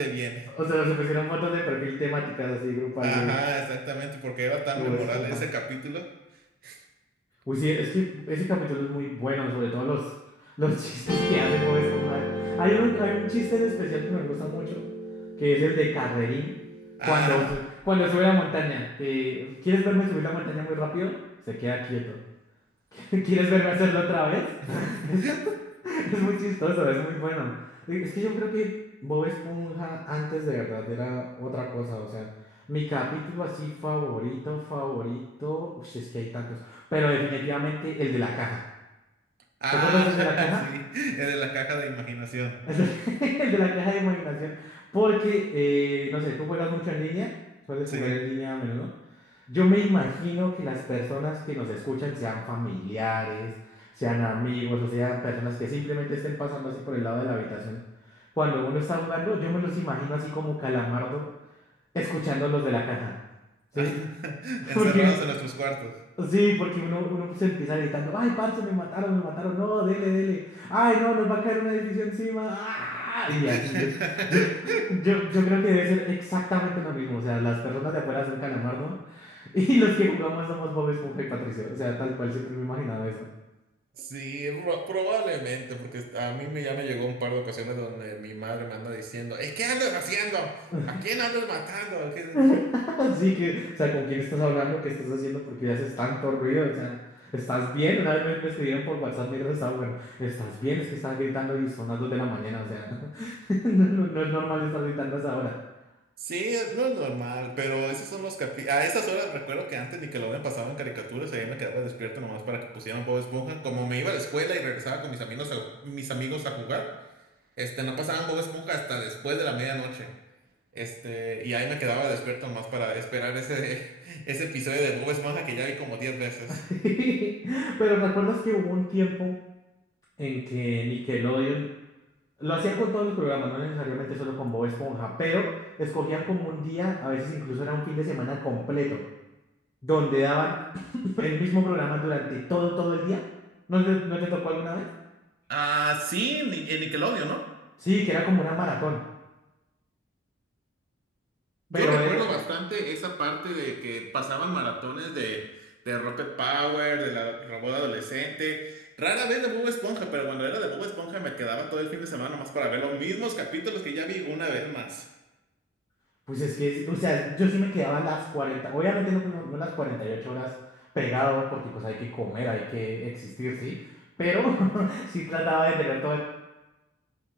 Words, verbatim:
viene. O sea, se pusieron fotos de perfil temáticas así, grupales. Ajá, exactamente, porque era tan memorable ese capítulo. Uy, sí, es que ese capítulo es muy bueno, sobre todo los, los chistes que hacen con eso. Hay un, hay un chiste en especial que me gusta mucho, que es el de Carrerín, cuando, ah. cuando sube la montaña. Eh, ¿Quieres verme subir la montaña muy rápido? Se queda quieto. ¿Quieres verme hacerlo otra vez? Es muy chistoso, es muy bueno. Es que yo creo que Bob Esponja antes de verdad era otra cosa, o sea, mi capítulo así favorito, favorito, uy, es que hay tantos, pero definitivamente el de la caja. ¿Te acuerdas del de la caja? Sí, el de la caja de imaginación. El de la caja de imaginación, porque, eh, no sé, tú juegas mucho en línea, puedes sí. jugar en línea a menudo. Yo me imagino que las personas que nos escuchan sean familiares, sean amigos, o sean personas que simplemente estén pasando así por el lado de la habitación. Cuando uno está jugando, yo me los imagino así como Calamardo, escuchando los de la caja. ¿Sí? Encerrados en nuestros cuartos. Sí, porque uno, uno se empieza gritando, ay, parce, me mataron, me mataron, no, dele, dele. Ay, no, nos va a caer un edificio encima. ¡Ah! Y así, yo, yo, yo creo que debe ser exactamente lo mismo. O sea, las personas de afuera son Calamardo y los que jugamos somos Bob Esponja y Patricio. O sea, tal cual, siempre me he imaginado eso. Sí, probablemente, porque a mí me, ya me llegó un par de ocasiones donde mi madre me anda diciendo, ¿eh, qué andas haciendo? ¿A quién andas matando? Sí, que, o sea, ¿con quién estás hablando? ¿Qué estás haciendo? Porque haces tanto ruido, o sea, ¿estás bien? Una vez me escribieron por WhatsApp, mira, estaba bueno, ¿estás bien? Es que estás gritando y son las dos de la mañana, o sea, no, no, no es normal estar gritando a esa hora. Sí, no es normal, pero esos son los capítulos. A esas horas recuerdo que antes ni que lo habían pasado en caricaturas, ahí me quedaba despierto nomás para que pusieran Bob Esponja. Como me iba a la escuela y regresaba con mis amigos a, mis amigos a jugar, este, no pasaban Bob Esponja hasta después de la medianoche. Este, y ahí me quedaba despierto nomás para esperar ese, ese episodio de Bob Esponja que ya vi como diez veces. Pero ¿recuerdas que hubo un tiempo en que Nickelodeon lo hacían con todos los programas, no necesariamente solo con Bob Esponja, pero escogían como un día, a veces incluso era un fin de semana completo, donde daban el mismo programa durante todo, todo el día? ¿No te, no te tocó alguna vez? Ah, sí, en Nickelodeon, ¿no? Sí, que era como una maratón. Pero Yo recuerdo era... bastante esa parte de que pasaban maratones de, de Rocket Power, de la robot adolescente. Rara vez de Bob Esponja, pero cuando era de Bob Esponja me quedaba todo el fin de semana más para ver los mismos capítulos que ya vi una vez más. Pues es que, o sea, yo sí me quedaba las cuarenta, obviamente no, no, no las cuarenta y ocho horas pegado, porque pues hay que comer, hay que existir, sí, pero sí trataba de tener todo el...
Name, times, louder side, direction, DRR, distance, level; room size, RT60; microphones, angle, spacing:
voice 1, 0.0-0.5 3.0-6.1 6.6-6.8 17.0-17.5 24.8-24.9 25.2-25.4 26.2-26.3 39.6-42.5 47.9-48.1 63.7-65.9 73.5-74.8 84.1-90.5 91.0-92.4 106.2-116.9 117.6-120.1 120.7-126.6 145.5-147.4 151.7-165.1, right 3 dB, 50° right, 3 dB, 0.4 m, -30 dB
voice 2, 0.5-3.3 4.8-5.4 7.5-10.1 10.4-14.9 15.4-16.5 17.1-17.6 17.9-21.2 21.5-22.2 22.9-25.2 25.8-28.7 29.0-32.3 32.7-38.6 39.7-40.6 42.7-47.3 47.7-48.9 49.5-57.8 58.4-61.3 61.9-63.1 63.7-63.9 64.6-65.2 66.2-83.3 90.7-90.8 92.3-105.5 126.5-129.4 130.2-131.7 132.4-135.5 135.8-139.0 139.8-143.2 143.7-144.8 147.8-149.0 151.7-152.2 166.3-170.5 170.9-173.7 174.2-176.2, left 1 dB, 15° left, -5 dB, 0.4 m, -27 dB
Guitar, 11.1-17.5, equal, 45° left, 1.2 m, -32 dB
5.7 x 2.3 x 2.8 m, 0.98 s
head